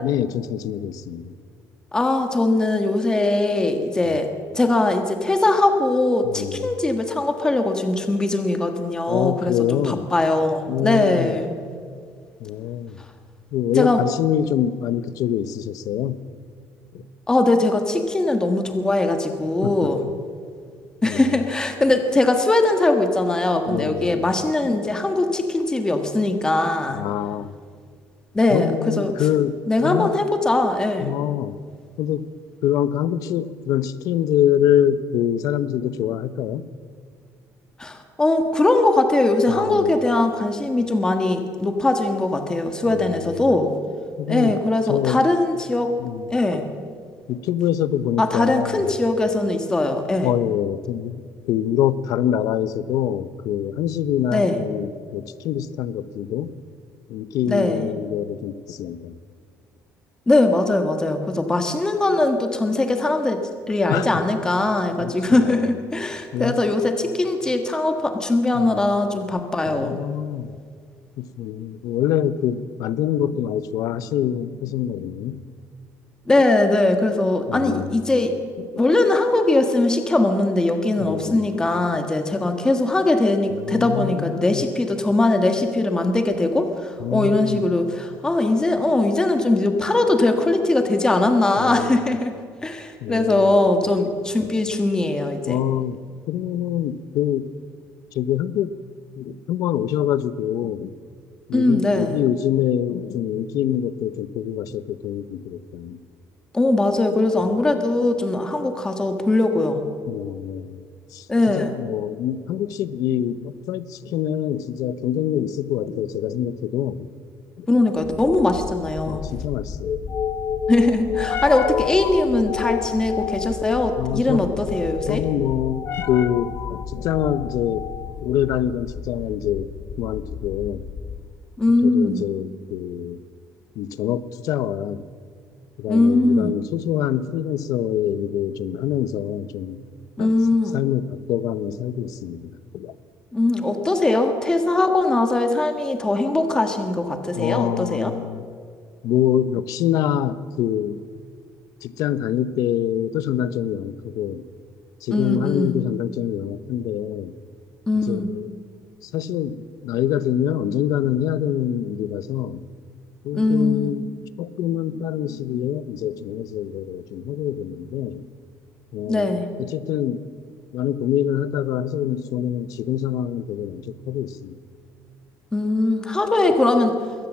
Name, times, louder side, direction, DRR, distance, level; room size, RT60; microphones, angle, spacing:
voice 1, 0.0-1.3 6.3-6.7 9.1-10.1 10.7-11.3 12.4-13.0 13.5-16.3 16.9-17.0 19.6-20.1 21.0-21.4 23.7-24.2 26.9-27.5 28.5-30.2 31.0-31.6 32.0-32.3 32.6-36.7 39.5-39.9 42.9-43.3 44.2-44.6 44.9-45.2 46.0-46.3 47.3-48.9 50.2-56.6 57.1-59.1 63.9-64.2 65.0-65.7 66.3-66.7 68.5-68.9 69.7-70.6 71.2-75.5 77.5-78.0 78.6-78.8 81.0-81.4 83.5-84.7 87.0-87.6 91.6-92.1 93.0-93.6 95.4-96.0 96.3-97.5 98.1-98.8 99.2-100.9 101.5-106.0 110.1-110.8 111.1-117.1 117.6-117.7 119.1-120.1 124.0-124.5 125.1-127.9 128.2-129.7 130.0-130.8 131.8-133.2 133.8-135.1 135.8-139.8 140.2-140.3 140.7-142.9 147.4-148.5 149.0-151.0 151.8-154.5 155.0-157.3 157.9-158.5 159.0-162.6 163.2-164.1 164.4-168.3 168.9-169.3 169.6-170.2 170.7-174.6, left 10 dB, 75° left, 15 dB, 0.9 m, -25 dB
voice 2, 1.9-4.3 4.5-11.5 13.7-14.0 17.3-20.1 21.0-27.0 28.3-29.1 29.7-31.1 37.8-43.7 44.3-45.9 46.3-46.7 48.2-50.3 54.3-54.6 57.5-57.9 60.3-70.0 76.3-78.3 78.8-95.6 101.5-102.2 106.5-109.8 111.3-111.7 117.7-119.2 120.7-125.2 131.6-132.2 135.9-136.5 140.2-140.8 143.3-148.1 155.1-155.8 157.9-158.3 163.3-163.9 169.1-169.5 175.5-177.0, left 2 dB, 10° left, 6 dB, 1.5 m, -20 dB
sound 1, 118.0-131.4, left 8 dB, 40° left, 0.8 m, -30 dB
22.5 x 17.5 x 7.4 m, 2.1 s
cardioid pair, 165°, 6 cm